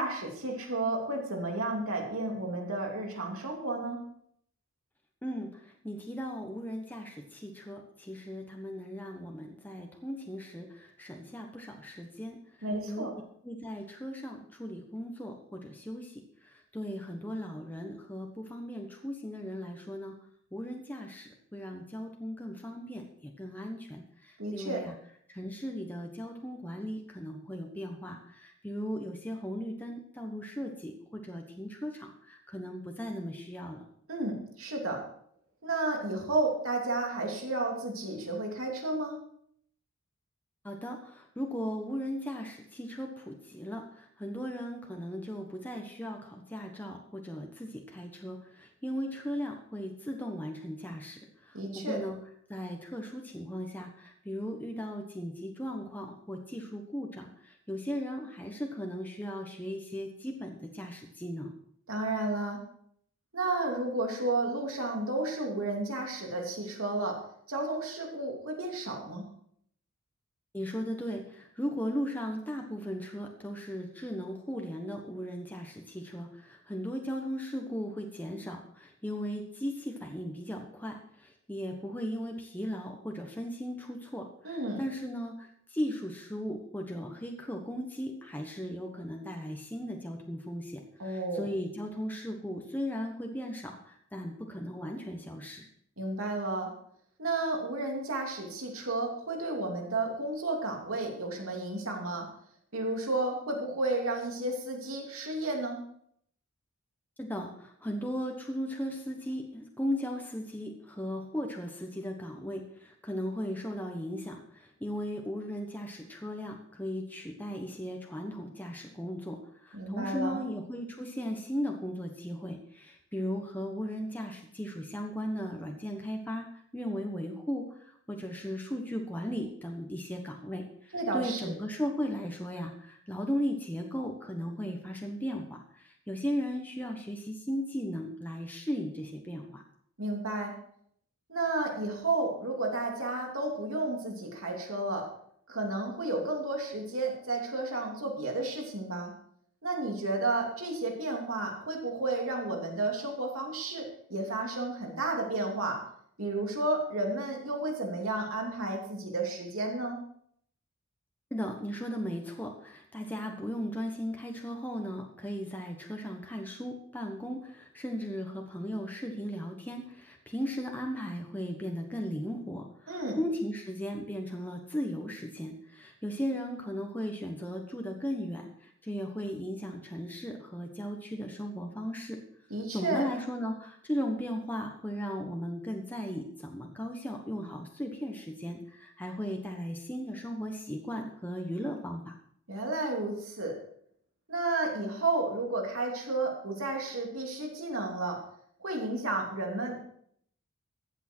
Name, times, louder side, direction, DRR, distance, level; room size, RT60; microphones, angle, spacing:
voice 1, 0.0-4.0 12.6-13.1 24.4-24.8 34.1-35.0 35.6-39.2 51.5-52.0 61.9-62.6 63.3-67.2 67.5-69.2 84.4-84.8 91.0-91.5 96.0-96.7 97.2-102.3 102.7-105.8 119.7-120.4 130.9-131.5 140.0-140.5 141.3-145.1 145.5-149.1 149.6-155.8 156.2-160.0 172.9-173.2 182.5-183.1 192.5-193.6 194.3-198.2 198.6-199.8, right 2 dB, 90° right, 1 dB, 2.9 m, -32 dB
voice 2, 5.2-12.4 12.8-13.1 13.4-20.1 20.5-24.9 25.3-33.8 40.6-51.2 51.5-52.2 52.5-61.5 70.5-95.7 107.2-127.7 128.1-139.6 161.3-182.2 182.7-192.1, equal, 10° left, 1 dB, 1.2 m, -37 dB
14.5 x 8.3 x 4.5 m, 0.66 s
head